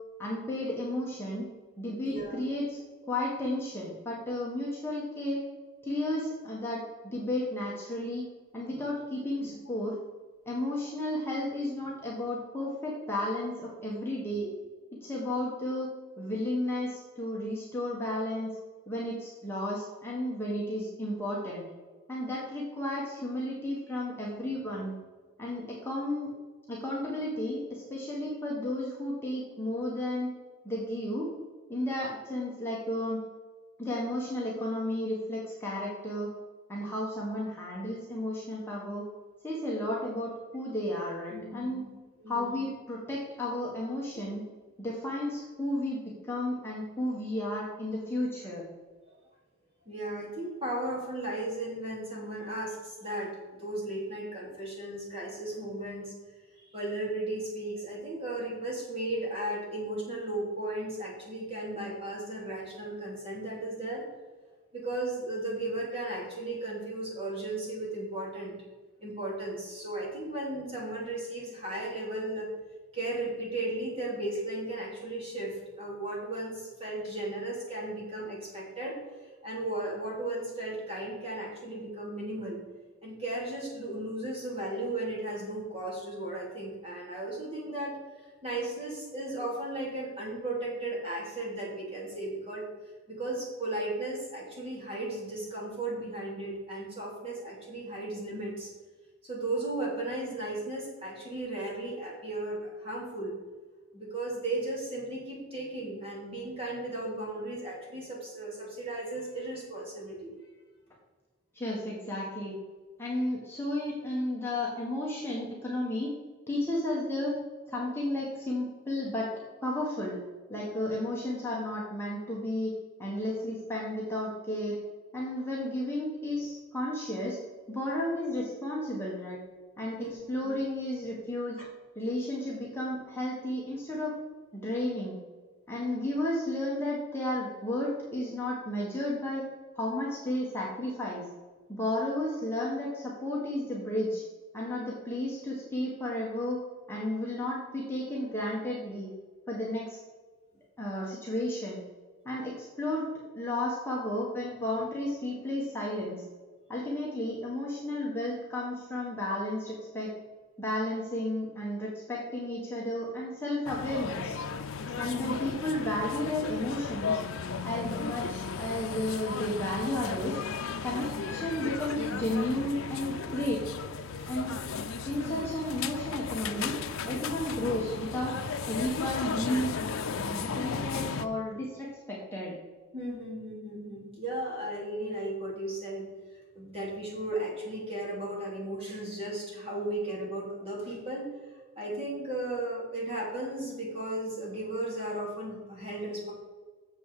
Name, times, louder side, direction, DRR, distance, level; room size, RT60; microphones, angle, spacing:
voice 1, 0.2-1.5 1.8-2.8 3.1-5.4 5.8-8.3 8.5-10.0 10.5-14.5 15.0-15.9 16.2-18.5 18.9-21.6 22.1-24.9 25.4-26.3 26.7-30.3 30.6-31.3 31.7-33.2 33.8-36.3 36.7-39.0 39.4-41.8 42.3-44.4 44.8-48.6 111.5-112.6 113.0-116.1 116.5-117.4 117.7-119.3 119.6-120.2 120.5-122.7 123.0-124.8 125.1-127.4 127.7-129.4 129.8-130.0 130.3-131.6 131.9-134.1 134.5-135.2 135.7-139.4 139.7-141.3 141.7-144.2 144.5-146.6 146.9-149.1 149.5-150.0 150.8-151.8 152.2-153.1 153.3-156.2 156.7-160.1 160.6-164.3 164.9-167.2 167.6-170.4 170.8-173.6 174.2-174.6 175.0-176.8 177.0-178.3 178.7-179.7 180.1-182.5, left 1 dB, 10° left, -5 dB, 1.4 m, -33 dB
voice 2, 2.1-2.4 9.4-9.5 41.3-41.9 42.2-42.6 49.0-49.1 49.8-56.1 56.6-64.0 64.7-68.5 69.0-72.5 72.9-82.6 83.0-88.0 88.4-92.7 93.1-98.7 99.2-103.3 103.9-110.3 130.0-130.5 165.0-165.4 174.2-174.3 182.9-186.1 186.5-191.3 191.8-196.3, right 1 dB, 30° right, -4 dB, 3.2 m, -35 dB
sound 1, 163.7-181.3, left 5 dB, 85° left, 0.5 m, -35 dB
8.1 x 7.0 x 4.9 m, 1.3 s
head